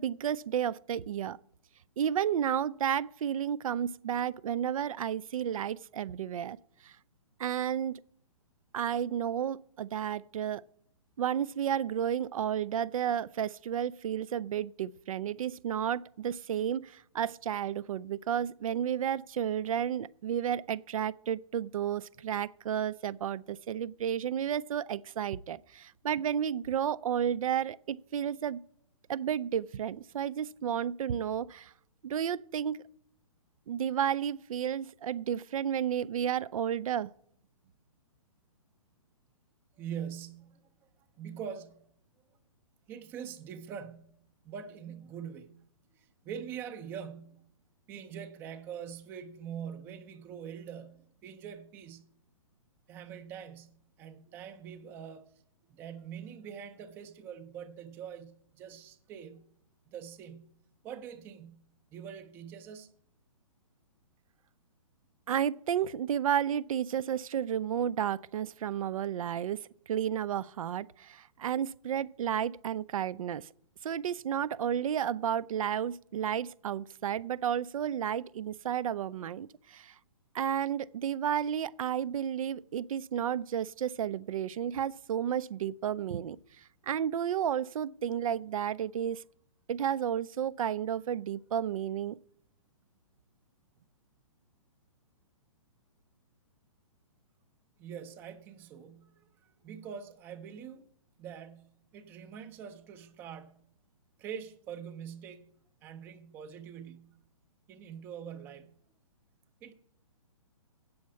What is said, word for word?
biggest day of the year. Even now, that feeling comes back whenever I see lights everywhere. And I know that uh, once we are growing older, the festival feels a bit different. It is not the same as childhood because when we were children, we were attracted to those crackers about the celebration. We were so excited. But when we grow older, it feels a, a bit different. So I just want to know, do you think Diwali feels uh, different when we we are older? Yes, because it feels different, but in a good way. When we are young, we enjoy crackers, sweet more. When we grow older, we enjoy peace, family times, and time we uh, that meaning behind the festival, but the joy just stay the same. What do you think Diwali teaches us? I think Diwali teaches us to remove darkness from our lives, clean our heart, and spread light and kindness. So it is not only about lights, lights outside, but also light inside our mind. And Diwali, I believe it is not just a celebration, it has so much deeper meaning. And do you also think like that? It is it has also kind of a deeper meaning. Yes, I think so. Because I believe that it reminds us to start fresh, forgive mistake, and bring positivity in into our life. It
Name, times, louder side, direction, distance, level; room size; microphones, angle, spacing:
voice 1, 0.0-1.4 2.0-6.6 6.8-6.9 7.4-8.0 8.7-10.6 11.2-28.6 29.1-31.7 32.0-32.8 33.7-37.1 65.3-73.5 73.8-79.9 80.3-89.2 89.7-92.2, right 9 dB, 75° right, 0.4 m, -32 dB
voice 2, 39.8-40.7 41.2-41.9 42.9-45.7 45.9-47.5 47.9-52.1 52.9-55.3 55.7-59.5 59.9-60.5 60.8-62.9 97.8-100.9 101.2-103.7 104.2-105.6 105.8-107.2 107.7-108.8 109.6-109.7, right 8 dB, 10° right, 0.4 m, -44 dB
8.6 x 6.4 x 8.2 m
hypercardioid pair, 160°, 18 cm